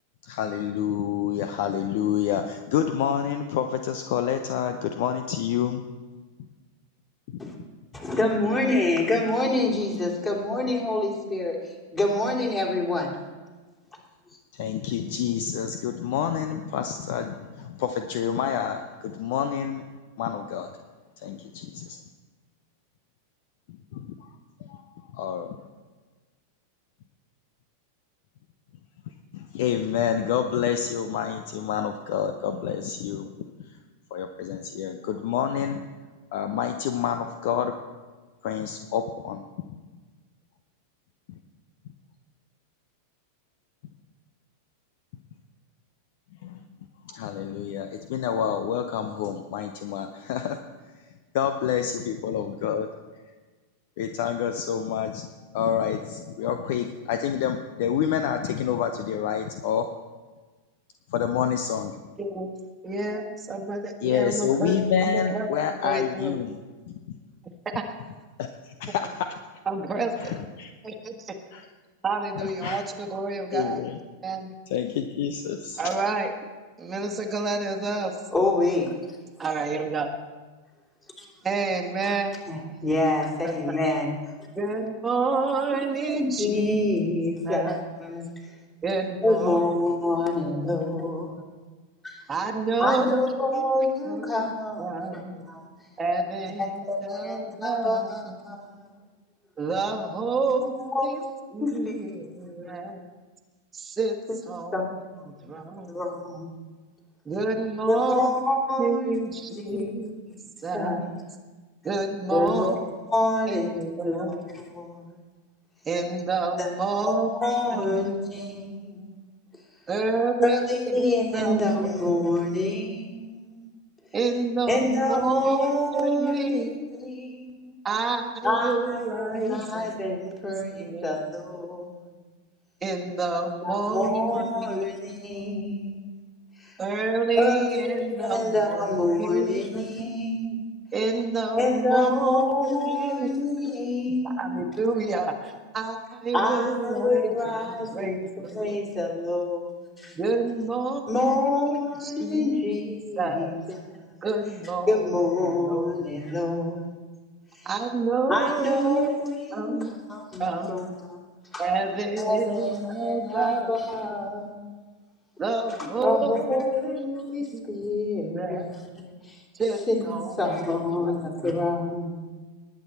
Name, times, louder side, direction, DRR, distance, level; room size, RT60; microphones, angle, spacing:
voice 1, 0.2-5.8 7.3-7.4 14.5-19.8 20.2-20.7 21.2-22.0 23.9-24.1 24.6-25.5 29.3-33.5 34.1-35.8 36.3-37.7 38.4-39.5 41.3-41.4 46.4-46.6 47.1-50.6 51.3-52.9 54.0-55.3 55.5-59.9 61.1-61.9 64.0-66.6 66.9-67.2 68.4-69.3 70.2-70.7 71.5-71.6 72.4-72.8 73.5-74.0 74.7-75.8, left 9 dB, 50° left, 8 dB, 0.7 m, -28 dB
voice 2, 7.9-11.6 11.9-13.1 78.3-78.9 81.2-81.3 82.0-82.2 82.5-84.1 85.3-88.2 89.2-91.4 92.0-92.2 92.8-95.2 95.5-95.6 96.6-98.9 100.8-101.3 101.6-102.0 102.4-102.8 104.7-104.9 105.9-106.5 107.9-109.2 109.5-109.9 110.7-111.0 112.3-112.8 113.1-115.2 116.6-116.7 117.0-119.2 120.4-123.7 124.7-127.7 128.4-132.1 133.6-136.1 136.6-136.7 137.3-140.6 141.5-144.7 146.3-150.2 151.1-153.5 153.9-154.0 154.9-156.9 157.6-157.7 158.3-159.7 160.1-161.2 161.5-161.6 162.2-164.7 166.0-168.7 169.0-169.4 169.9-170.0 170.4-172.1, left 2 dB, 20° left, -1 dB, 3.2 m, -27 dB
voice 3, 62.2-62.5 62.8-66.4 67.7-67.8 69.6-70.5 70.8-71.4 72.0-73.8 74.2-74.5 75.8-76.3 76.8-78.1 79.4-80.1 81.4-82.7 83.4-83.5 84.5-86.9 87.4-87.8 88.8-89.8 90.6-90.9 92.3-93.7 94.1-94.5 94.8-95.5 96.0-98.6 99.6-101.2 101.5-103.1 103.7-104.2 104.5-104.8 105.3-105.9 107.2-108.3 108.8-110.2 110.6-111.1 111.8-112.7 113.5-114.4 115.8-117.3 117.7-118.2 119.9-120.6 120.9-121.1 121.3-122.2 124.1-126.8 127.8-129.9 130.2-130.5 130.8-131.2 132.8-134.8 136.8-139.6 140.9-143.3 144.2-148.8 150.2-152.6 153.2-153.6 154.2-155.1 155.4-155.9 157.6-159.1 159.5-159.9 160.4-160.9 161.6-163.9 165.4-166.5 166.8-167.0 167.5-167.6 168.3-168.7 169.5-170.4 171.0-171.2, right 3 dB, 15° right, 2 dB, 1.5 m, -29 dB
19.5 x 8.5 x 4.2 m, 1.3 s
figure-of-eight pair, 90°, 0 cm